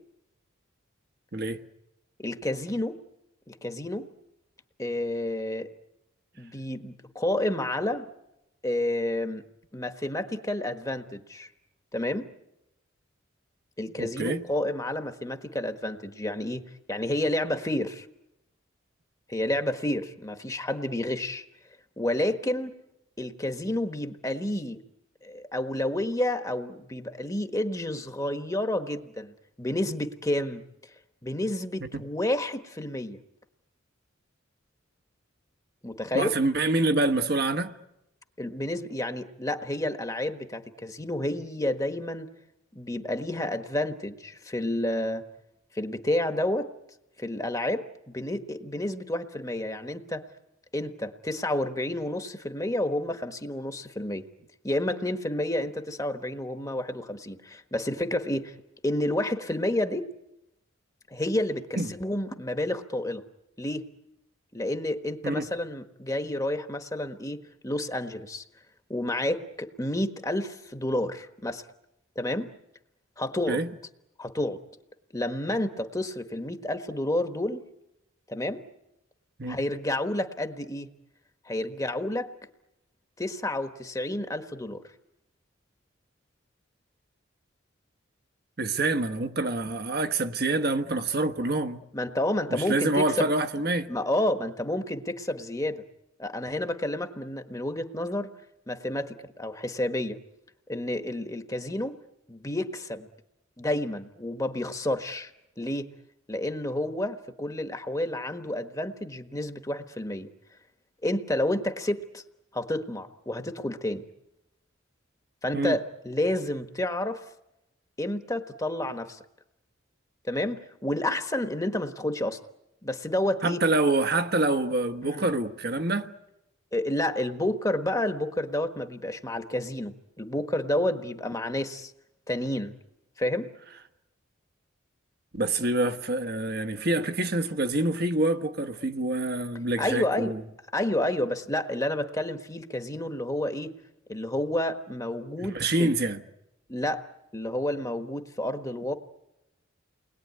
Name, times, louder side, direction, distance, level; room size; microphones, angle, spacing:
voice 1, 1.3-1.6 14.0-14.4 31.9-32.0 36.1-37.7 61.8-61.9 65.2-65.5 73.5-73.7 79.4-79.6 88.6-91.8 92.5-93.9 115.5-115.8 123.4-126.1 135.3-140.4 145.4-146.2, right 2 dB, 50° right, 1.2 m, -26 dB
voice 2, 2.2-3.0 3.5-4.1 4.8-5.7 6.4-8.0 8.6-9.4 9.7-11.5 11.9-12.3 13.8-16.6 16.9-18.1 19.3-21.4 22.0-22.7 23.2-24.8 25.2-29.3 29.6-30.6 31.2-33.2 35.8-36.3 38.4-42.3 42.7-45.2 45.7-46.7 47.2-50.2 50.7-54.3 54.6-58.5 58.8-60.1 61.1-63.2 63.6-63.8 64.5-68.4 68.9-71.6 72.1-72.5 73.2-73.6 74.2-74.6 75.1-77.6 78.3-78.6 79.5-80.9 81.5-82.3 83.2-84.8 91.9-93.3 93.9-95.8 96.2-98.3 98.7-100.2 100.7-101.9 102.3-103.1 103.6-105.3 105.6-105.9 106.3-110.3 111.0-112.2 112.5-114.0 115.4-117.2 118.0-119.2 120.2-122.4 122.8-123.6 125.0-125.2 126.7-131.9 132.3-132.7 133.2-133.5 139.8-140.3 140.7-143.7 144.1-146.0 146.7-147.0 147.3-148.9, left 1 dB, 15° left, 1.3 m, -30 dB
29.5 x 21.0 x 9.6 m
head